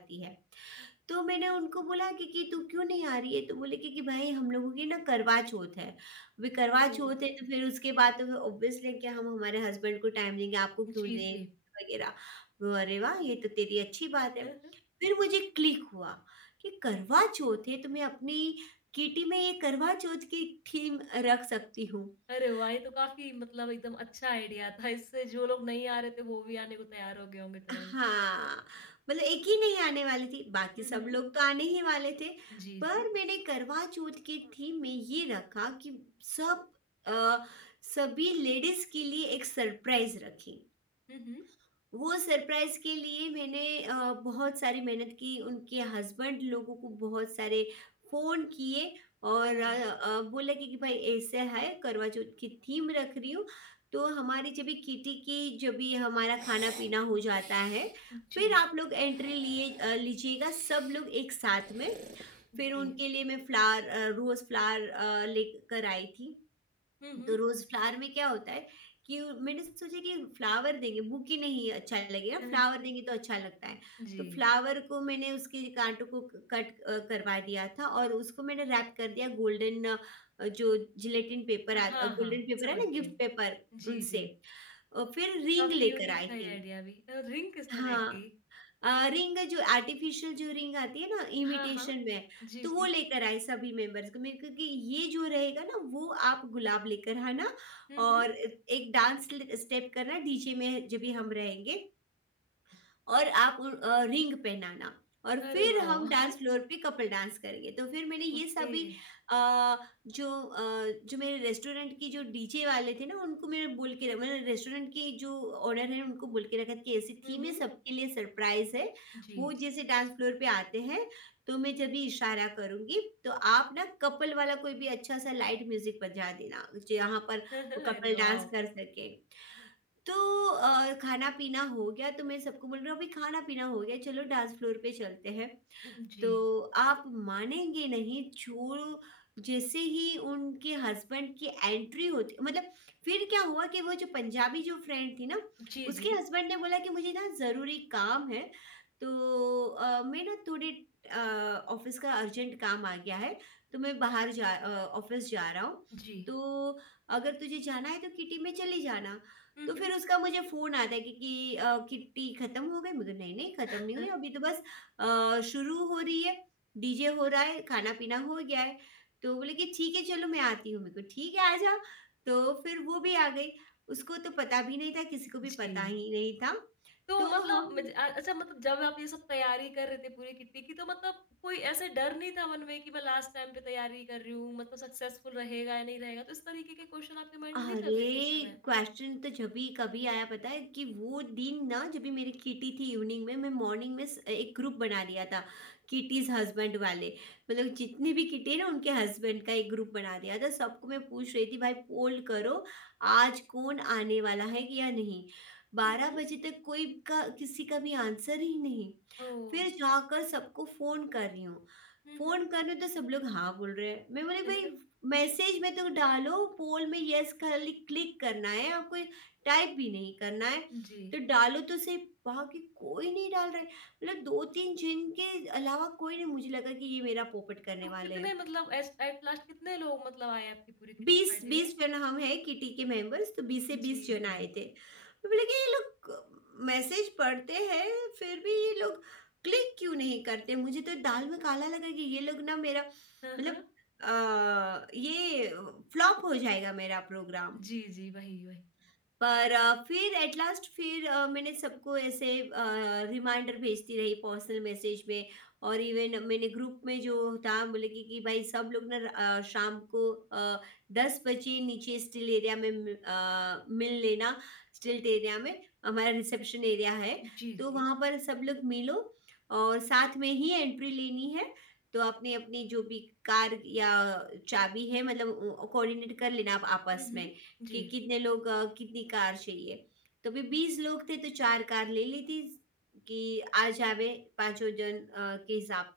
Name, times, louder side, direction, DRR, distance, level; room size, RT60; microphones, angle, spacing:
voice 1, 0.0-11.4 11.7-14.5 15.0-16.5 16.8-22.1 27.7-36.0 36.3-36.6 37.0-40.6 41.9-48.9 49.2-66.3 67.3-74.0 74.3-83.6 83.9-86.6 87.7-88.2 88.5-101.8 103.1-104.9 105.2-127.6 127.8-129.7 130.1-142.6 143.0-145.4 146.0-150.8 151.0-155.7 156.3-159.2 159.7-166.3 166.7-173.5 173.9-176.6 177.2-177.9 187.5-211.9 212.2-220.6 221.1-222.0 222.2-228.3 231.0-236.2 236.5-242.8 243.4-243.6 244.0-247.6 249.2-265.6 265.8-269.0 269.5-271.7 271.9-279.8 280.2-282.5 283.1-285.8, right 2 dB, 75° right, 7 dB, 1.6 m, -33 dB
voice 2, 11.0-11.5 14.4-14.5 22.3-27.9 30.8-31.2 32.5-33.0 41.1-41.4 49.4-49.8 58.1-58.6 62.5-62.9 67.0-67.4 72.4-72.7 74.0-74.4 81.7-83.1 83.7-84.3 85.6-88.3 91.4-91.9 92.4-92.9 97.9-98.3 105.4-106.3 108.6-108.9 117.2-117.6 119.1-119.5 127.5-128.5 136.0-136.4 145.7-146.2 155.9-156.3 159.6-159.9 163.7-164.1 175.4-175.9 177.1-181.2 181.4-188.1 188.3-188.6 205.8-206.2 209.2-209.6 212.0-212.4 214.4-214.7 220.7-221.1 227.8-230.9 231.3-231.7 233.7-234.5 243.2-243.6 247.5-248.6 267.2-267.8 276.9-277.3 277.6-277.9, left 3 dB, 55° left, 10 dB, 1.4 m, -38 dB
sound 1, 56.3-56.9 57.3-58.0 58.8-60.0 60.3-61.0 61.4-63.0, right 5 dB, 50° right, 1.4 m, -49 dB
12.0 x 8.3 x 2.7 m, 0.23 s
head